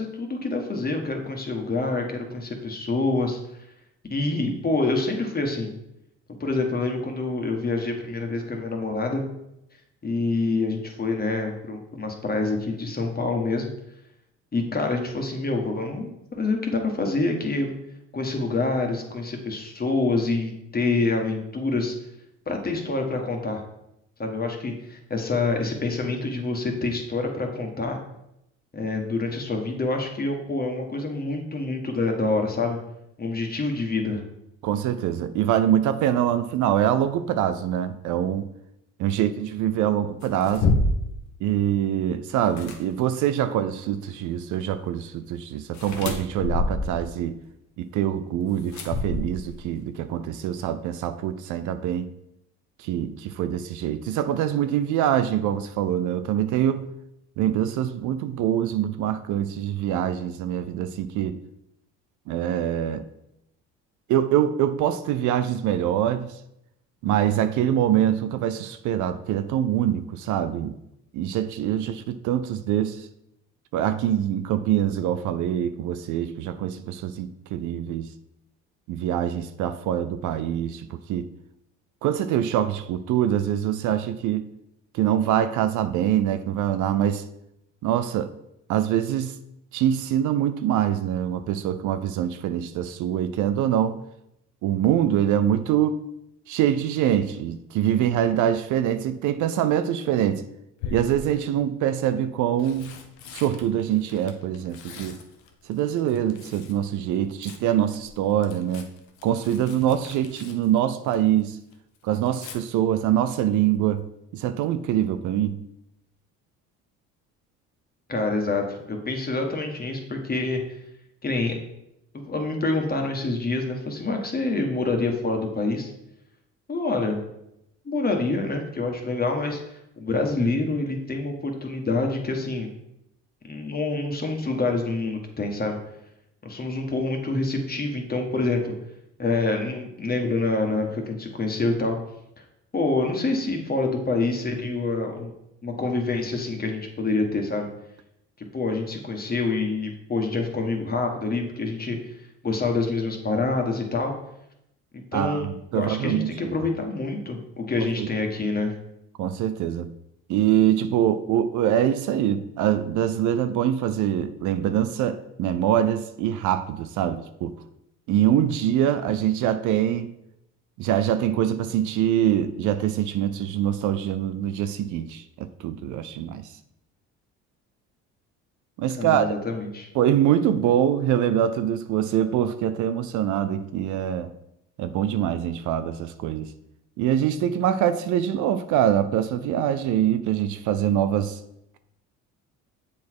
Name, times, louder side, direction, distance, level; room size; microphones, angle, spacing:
voice 1, 0.0-3.4 4.1-5.7 6.4-9.2 10.0-13.7 14.5-17.7 18.1-21.9 22.5-23.6 24.2-28.0 28.7-32.8 33.2-34.2 118.1-120.6 121.2-121.6 122.1-125.9 126.7-127.2 127.8-132.7 133.4-135.8 136.4-138.7 139.2-142.0 142.4-142.5 142.7-145.3 145.6-147.7 148.4-152.0 152.4-154.1 154.9-155.5 155.7-158.7 179.0-179.9, left 3 dB, 30° left, 1.6 m, -26 dB
voice 2, 34.6-38.5 39.0-40.8 41.4-47.4 47.8-52.1 52.8-56.9 57.4-61.4 62.3-63.0 64.1-66.4 67.0-70.7 71.1-73.1 73.7-78.1 78.9-81.3 82.0-84.5 84.9-87.3 87.8-88.3 88.7-89.4 89.7-94.0 94.6-96.0 96.5-100.5 100.9-103.0 103.3-105.2 105.7-108.9 109.2-111.6 112.0-114.1 114.3-115.6 155.1-156.7 157.8-158.1 159.2-159.9 160.3-167.5 168.1-170.1 170.8-176.5 178.8-179.3 179.9-184.3 184.8-186.5 187.0-191.4, right 10 dB, 65° right, 0.5 m, -24 dB
sound 1, 40.2-41.2 42.4-42.8 45.7-47.1 48.7-49.6, left 3 dB, 55° left, 1.2 m, -25 dB
Tearing, 99.3-99.8 100.8-101.5 102.3-106.8 107.1-111.4 111.7-112.6 114.4-114.7 115.0-115.1, left 5 dB, 90° left, 0.8 m, -43 dB
7.2 x 4.1 x 4.7 m
supercardioid pair, 70°, 33 cm